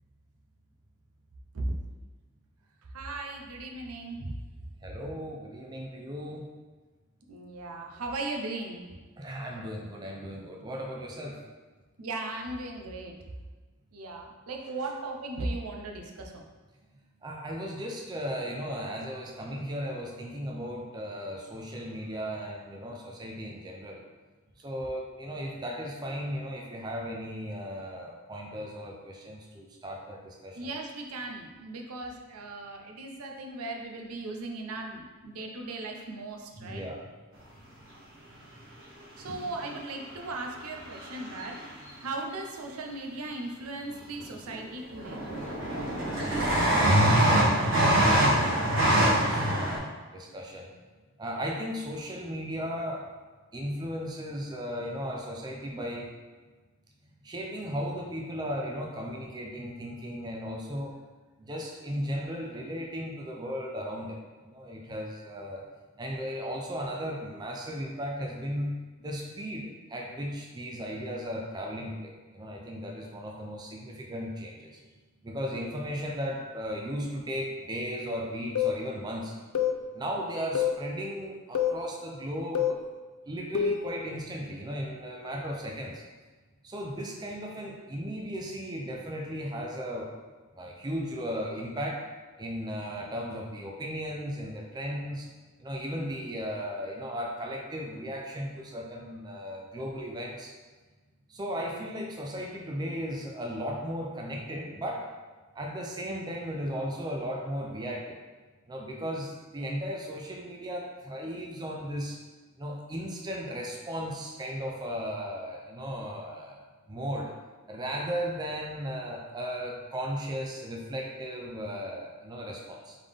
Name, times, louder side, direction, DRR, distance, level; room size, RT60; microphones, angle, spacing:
voice 1, 2.9-4.3 7.3-8.8 12.0-13.1 13.9-16.4 30.6-36.8 39.2-41.6 42.0-45.2, right 2 dB, 85° right, 2 dB, 0.6 m, -37 dB
voice 2, 4.8-6.5 9.2-11.4 17.2-24.0 24.6-30.7 36.6-37.0 46.2-49.6 50.1-50.7 51.2-53.0 53.5-56.1 57.0-61.0 61.4-65.6 66.0-74.8 75.2-79.3 79.9-82.8 83.2-86.0 86.6-90.1 90.6-92.0 92.4-95.3 95.6-100.5 101.3-105.0 105.6-108.2 108.7-112.2 112.6-116.6 116.9-117.3 117.7-122.9, equal, 20° right, -1 dB, 0.4 m, -36 dB
sound 1, 39.3-39.4 40.9-41.6 43.9-44.0 44.2-44.7 45.0-49.8, right 1 dB, 65° right, 1.2 m, -24 dB
sound 2, 78.6-78.8 79.6-79.8 80.6-80.8 81.6-81.8 82.6-82.8 83.6-83.9, left 8 dB, 90° left, 0.4 m, -26 dB
3.7 x 3.6 x 3.4 m, 1.3 s
head